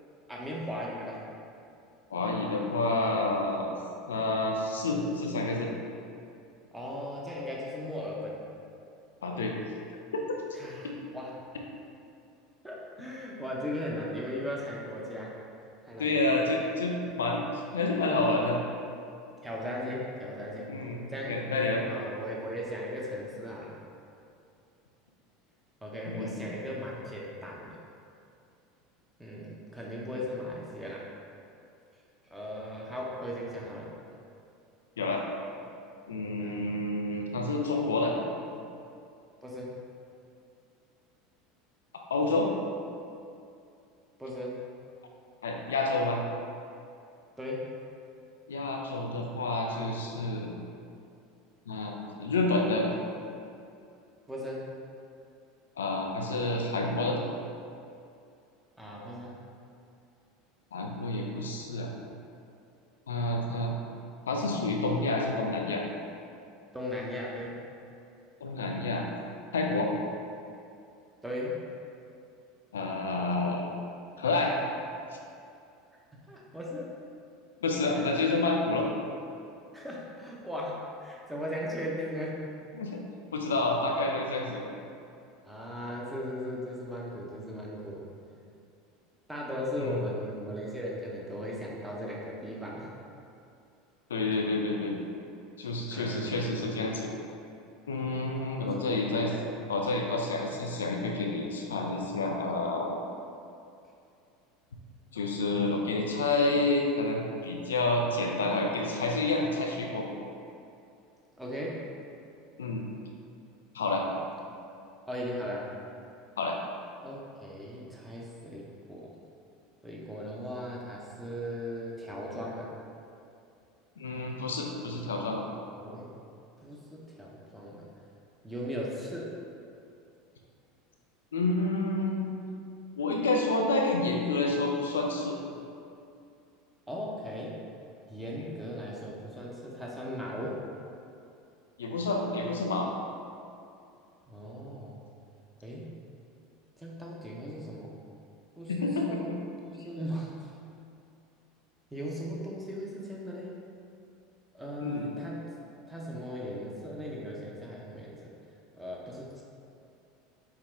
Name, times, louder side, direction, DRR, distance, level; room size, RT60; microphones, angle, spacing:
voice 1, 0.3-1.2 6.7-8.4 10.5-11.3 12.6-15.3 15.9-16.2 19.4-20.8 21.1-21.4 21.9-23.8 25.8-27.8 29.2-31.1 32.3-33.9 36.4-36.7 39.4-39.7 44.2-44.6 47.4-47.7 54.3-54.7 58.8-59.4 66.7-67.6 71.2-71.6 76.1-76.9 77.9-78.0 79.7-82.5 85.4-88.0 89.3-92.9 95.9-96.7 98.6-99.5 111.4-111.8 115.1-115.7 117.0-119.1 119.8-122.7 125.8-126.1 126.6-127.9 128.4-129.3 136.9-137.6 138.1-140.6 144.3-145.0 145.6-145.9 146.8-147.9 148.6-149.2 149.7-150.5 151.9-153.5 154.5-155.5 155.9-158.3 158.8-159.4, equal, 10° right, -4 dB, 0.7 m, -38 dB
voice 2, 2.1-3.7 4.1-5.7 9.2-9.6 10.1-10.2 16.0-18.6 20.7-21.8 26.1-26.4 35.0-35.2 36.1-38.2 41.9-42.5 45.4-46.2 48.5-50.5 51.7-51.9 52.2-52.9 55.8-57.2 60.7-61.9 63.1-63.7 64.3-65.8 68.4-69.1 69.5-69.9 72.7-73.7 74.2-74.6 77.6-78.9 82.7-83.0 83.3-84.7 89.8-90.1 94.1-95.0 95.6-97.1 97.9-99.3 99.7-103.0 105.1-110.1 112.6-112.8 113.7-114.1 116.4-116.6 124.0-125.4 131.3-132.3 133.0-135.4 138.2-138.3 141.8-142.9 148.7-149.4 154.8-155.1, left 2 dB, 85° left, 2 dB, 0.4 m, -29 dB
5.8 x 2.2 x 3.3 m, 2.6 s
hypercardioid pair, 80°, 0 cm